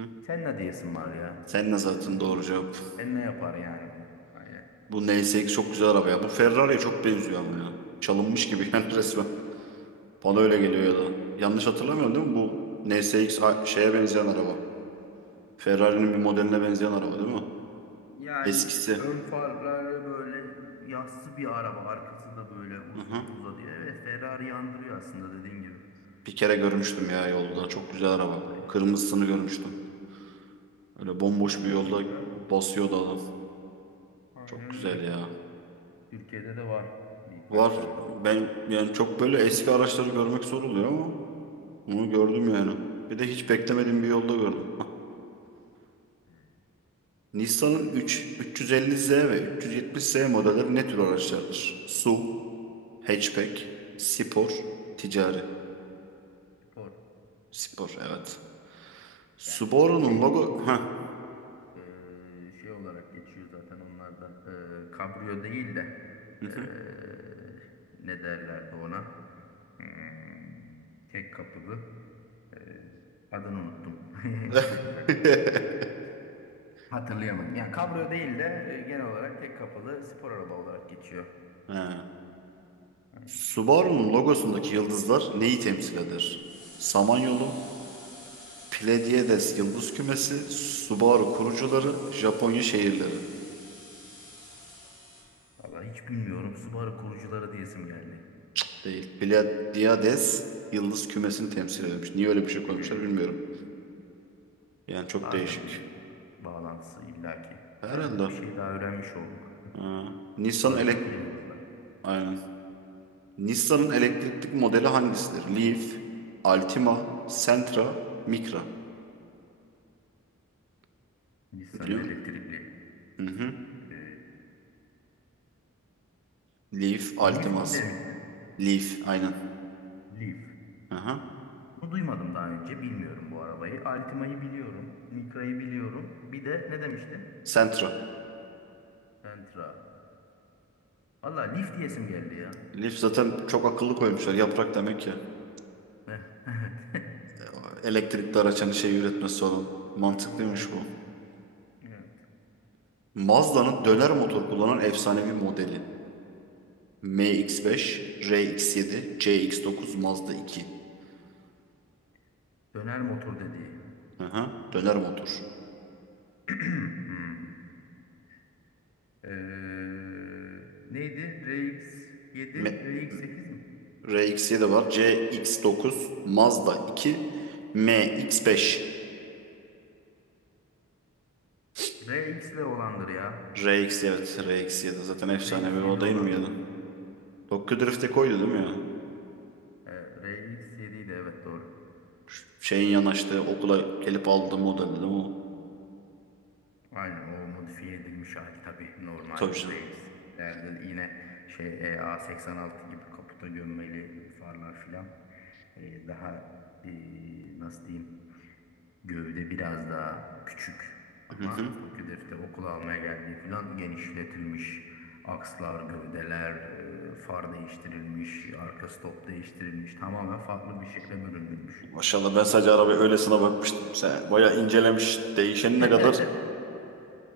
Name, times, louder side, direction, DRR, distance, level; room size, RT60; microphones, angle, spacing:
voice 1, 0.2-1.4 2.3-2.4 3.0-4.1 4.3-4.6 8.6-8.7 10.3-10.6 18.1-25.8 28.5-28.7 31.4-32.3 34.4-35.0 36.1-36.9 37.3-38.0 46.3-46.5 56.8-56.9 59.5-59.6 60.1-60.2 61.7-66.2 66.4-67.7 68.0-69.1 69.8-71.9 72.5-73.0 73.3-75.0 76.9-81.3 83.1-83.4 95.6-98.2 102.7-103.1 105.2-105.8 106.4-107.6 107.9-109.4 109.9-110.1 110.6-111.6 121.5-122.6 123.9-124.2 127.2-128.2 130.1-130.5 131.7-137.3 139.2-139.8 141.2-142.6 146.1-147.1 150.0-150.7 151.8-152.1 162.7-163.8 166.5-167.5 168.3-168.4 169.2-173.6 182.0-183.4 185.4-186.4 189.9-191.7 196.9-199.9 200.3-206.4 206.8-208.6 209.0-210.9 211.3-221.8 225.8-226.3, left 5 dB, 75° left, 9 dB, 0.4 m, -37 dB
voice 2, 1.5-2.6 4.9-7.7 8.0-9.3 10.2-11.1 11.4-12.5 12.8-14.6 15.6-17.4 18.4-19.0 22.9-23.2 26.3-28.4 28.7-29.7 31.0-32.0 32.5-33.2 34.7-35.3 37.5-41.1 41.9-42.8 43.1-44.7 47.3-48.3 48.5-52.3 53.0-53.7 54.0-54.6 55.0-55.4 57.5-58.4 59.4-60.8 66.4-66.7 74.5-74.7 75.1-75.6 81.7-82.0 83.3-86.4 86.8-87.5 88.7-93.2 98.6-99.5 99.7-100.4 100.7-103.4 104.9-105.6 107.8-108.3 109.7-111.0 112.0-112.4 113.4-116.0 116.4-118.0 118.3-118.6 121.8-122.1 123.2-123.5 126.7-127.7 128.6-129.3 130.9-131.2 137.5-137.9 142.7-145.2 147.5-149.7 150.0-150.8 153.2-155.8 157.0-160.6 164.2-165.4 172.6-172.7 173.1-173.2 174.1-176.0 176.2-177.2 177.7-178.8 181.8-181.9 183.6-186.5 187.5-188.8 192.3-195.3 199.4-199.8 211.3-211.7 221.9-226.3, right 6 dB, 60° right, 11 dB, 0.3 m, -25 dB
sound 1, 86.4-95.7, left 1 dB, 20° left, 1.6 m, -48 dB
8.9 x 3.5 x 5.4 m, 2.8 s
head